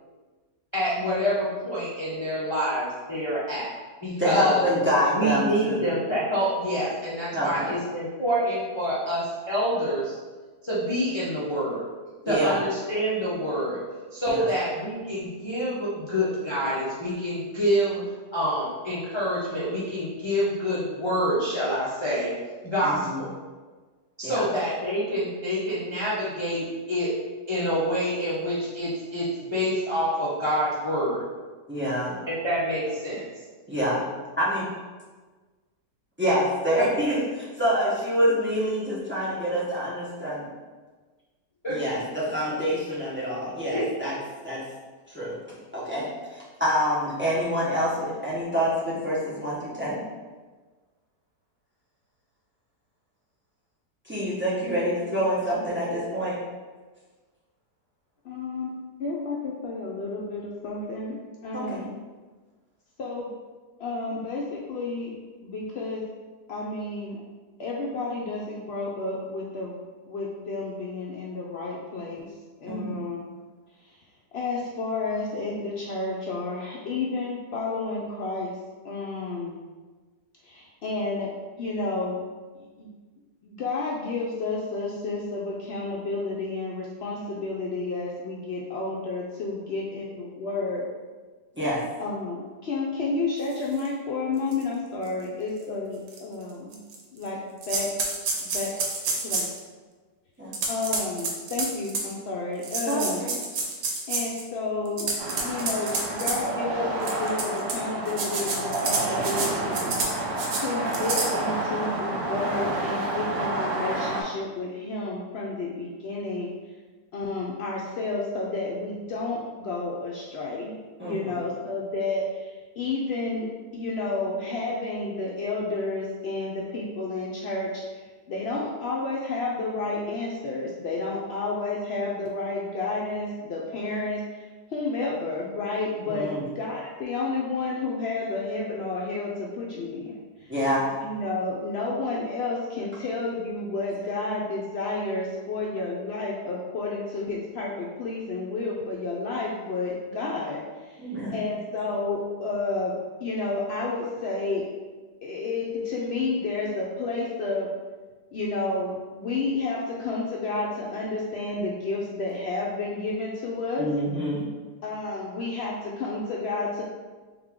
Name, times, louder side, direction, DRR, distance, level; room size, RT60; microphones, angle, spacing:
voice 1, 0.7-3.7 4.0-4.6 5.1-10.1 10.6-11.8 12.3-13.8 14.1-18.0 18.3-22.3 22.6-23.3 24.2-27.1 27.5-31.2 32.3-33.2 41.6-41.8 43.7-43.8, equal, 30° left, -9 dB, 0.5 m, -27 dB
voice 2, 4.2-5.8 7.3-7.8 12.2-12.6 14.3-14.5 22.8-23.2 24.2-24.4 31.7-32.1 33.7-34.0 34.4-34.6 36.2-40.4 41.7-44.1 44.4-44.6 45.1-45.3 45.7-50.0 54.0-56.3 61.5-61.9 72.6-73.1 91.5-91.8 100.4-100.5 102.9-103.3 121.0-121.3 136.1-136.4 140.5-140.8 151.0-151.4 163.8-164.4, equal, 10° right, -9 dB, 0.9 m, -26 dB
voice 3, 58.2-58.7 59.0-62.0 63.0-63.3 63.8-65.1 65.4-66.1 66.5-67.2 67.6-72.3 72.6-73.2 74.3-78.6 78.8-79.6 80.4-81.3 81.6-82.2 82.5-82.9 83.4-90.0 90.4-90.9 92.0-96.8 97.1-97.9 98.4-98.7 99.2-99.4 100.7-103.3 104.1-105.1 105.4-116.5 117.1-127.8 128.3-134.4 134.7-140.2 141.0-151.0 151.3-154.7 155.2-157.7 158.3-163.9 164.8-166.8, left 3 dB, 90° left, -3 dB, 0.5 m, -31 dB
sound 1, 93.8-93.9 94.5-94.6 95.1-95.2 96.1-96.2 96.7-97.3 97.6-99.6 100.5-102.1 102.6-104.4 104.9-106.4 107.0-107.7 108.1-109.5 109.7-110.1 110.4-110.6 110.9-111.3, right 3 dB, 80° right, 1.3 m, -28 dB
sound 2, 105.2-114.2, right 2 dB, 60° right, 0.7 m, -29 dB
3.7 x 3.5 x 3.6 m, 1.3 s
omnidirectional pair, 1.8 m